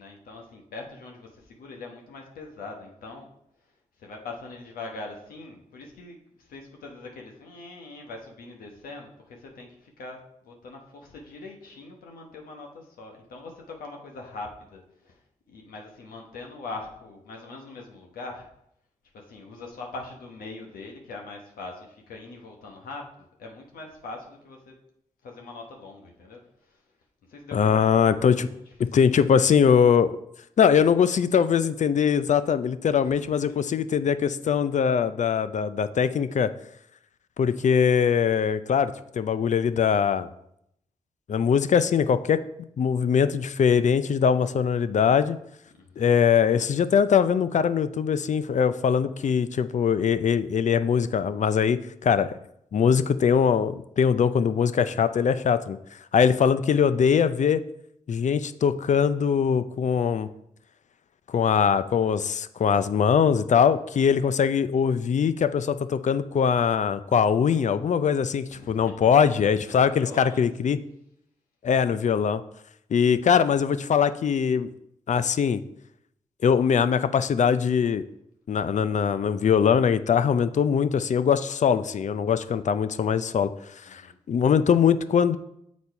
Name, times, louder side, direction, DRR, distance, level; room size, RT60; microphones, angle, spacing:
voice 1, 0.0-3.3 4.0-15.2 15.5-18.5 19.1-24.7 25.2-26.8 27.3-28.6 29.2-29.3 33.0-33.4 45.7-46.1 68.5-69.1 69.6-70.4 83.8-84.2, left 3 dB, 85° left, 1 dB, 1.1 m, -42 dB
voice 2, 27.5-28.5 28.8-30.2 30.6-36.5 37.4-40.3 41.3-42.4 42.8-45.4 46.0-52.3 52.7-55.8 56.1-57.6 58.1-60.3 61.3-70.8 71.6-72.4 72.9-74.7 75.1-75.6 76.4-78.0 78.5-83.5 83.9-84.0 84.3-85.4, left 7 dB, 55° left, 13 dB, 0.5 m, -22 dB
7.0 x 4.1 x 4.6 m, 0.76 s
supercardioid pair, 40°, 15 cm